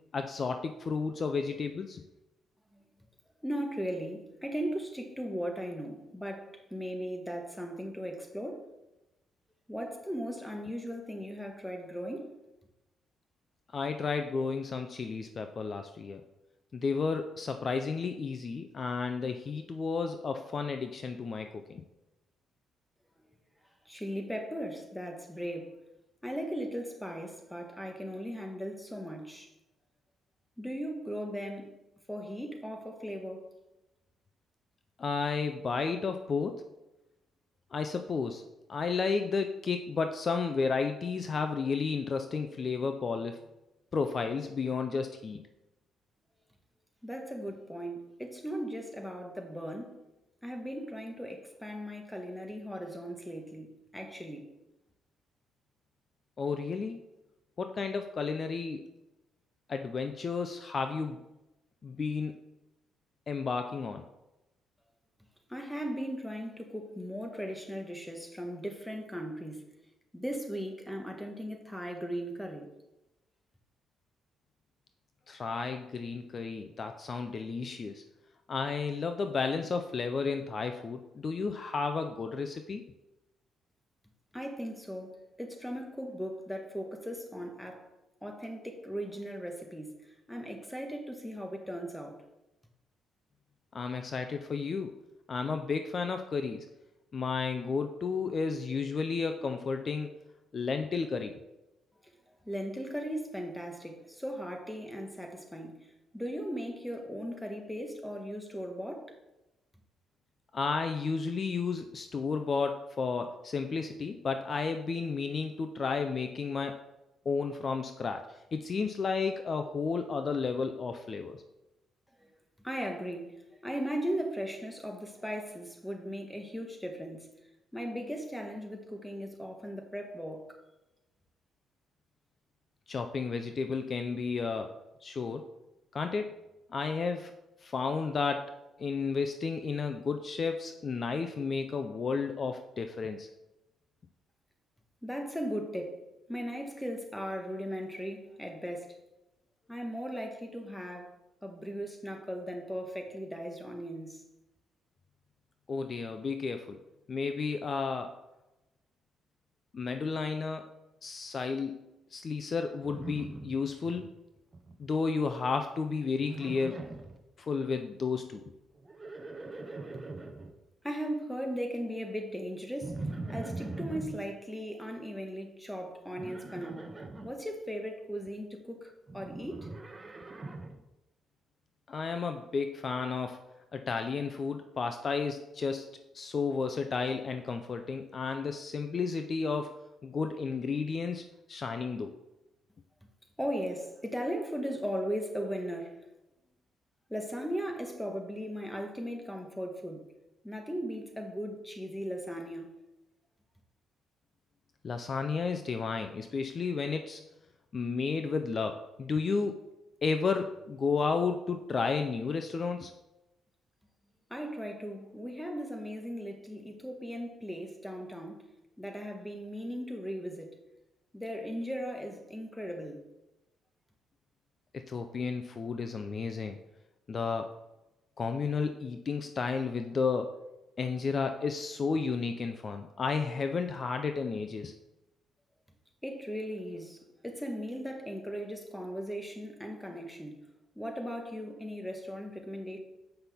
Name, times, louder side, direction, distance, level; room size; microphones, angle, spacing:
voice 1, 0.1-2.0 13.7-16.2 16.7-21.8 35.0-36.6 37.7-43.4 43.9-45.4 56.4-57.0 57.6-58.9 59.7-61.2 61.8-62.4 63.3-64.1 75.3-78.0 78.5-82.8 93.7-95.0 95.3-96.7 97.1-100.1 100.5-101.3 110.5-116.8 117.3-121.4 132.9-135.5 135.9-136.4 136.7-137.3 137.6-138.5 138.8-143.3 155.7-156.8 157.1-158.2 159.7-160.7 161.0-164.1 164.8-166.8 167.4-168.4 181.9-183.4 183.7-192.1 204.8-207.2 207.7-209.7 210.0-212.9 224.7-226.6 227.1-227.5 228.2-230.4 230.8-234.7, left 5 dB, 45° left, 0.5 m, -32 dB
voice 2, 3.4-8.7 9.7-12.3 23.8-25.8 26.2-29.5 30.6-31.7 32.1-33.5 47.0-50.0 50.4-54.5 65.5-69.7 70.1-72.7 84.3-87.9 88.2-92.2 102.4-109.1 122.2-122.3 122.6-127.3 127.7-130.6 145.0-149.0 149.7-151.1 151.4-154.2 169.9-170.0 170.8-176.9 177.2-179.7 193.0-193.1 193.4-196.0 197.1-200.1 200.4-202.7 214.3-218.5 218.8-220.5 221.1-223.1 236.0-240.5 240.7-242.8, equal, 5° left, 1.4 m, -38 dB
Livestock farm animals working animals, 162.8-164.1 164.4-164.9 166.2-167.2 168.8-170.5 172.8-174.2 176.2-177.3 179.1-180.8, right 2 dB, 25° right, 0.9 m, -41 dB
7.8 x 5.7 x 3.5 m
cardioid pair, 90°, 0 cm